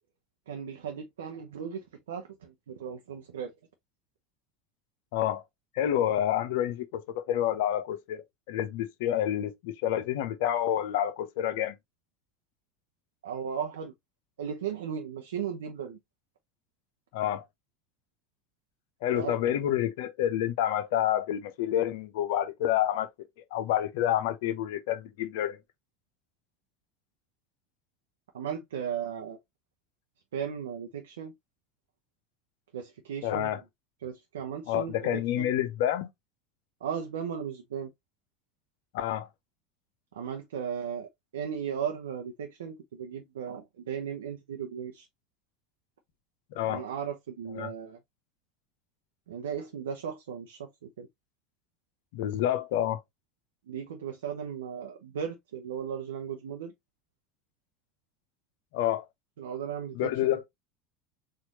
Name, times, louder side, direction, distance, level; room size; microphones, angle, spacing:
voice 1, 0.5-3.5 13.2-13.9 14.4-16.0 19.1-19.3 28.3-29.4 30.3-31.3 32.7-33.6 34.0-35.5 36.8-37.9 40.1-45.1 46.6-48.0 49.3-51.1 53.7-56.7 59.4-60.4, right 8 dB, 80° right, 0.7 m, -36 dB
voice 2, 5.1-5.4 5.8-11.7 17.1-17.4 19.0-23.1 23.5-25.6 33.2-33.6 34.7-36.1 38.9-39.3 46.5-46.8 47.5-47.7 52.1-53.0 58.7-59.0 59.9-60.5, left 11 dB, 70° left, 0.7 m, -28 dB
4.3 x 2.6 x 2.9 m
hypercardioid pair, 80°, 0 cm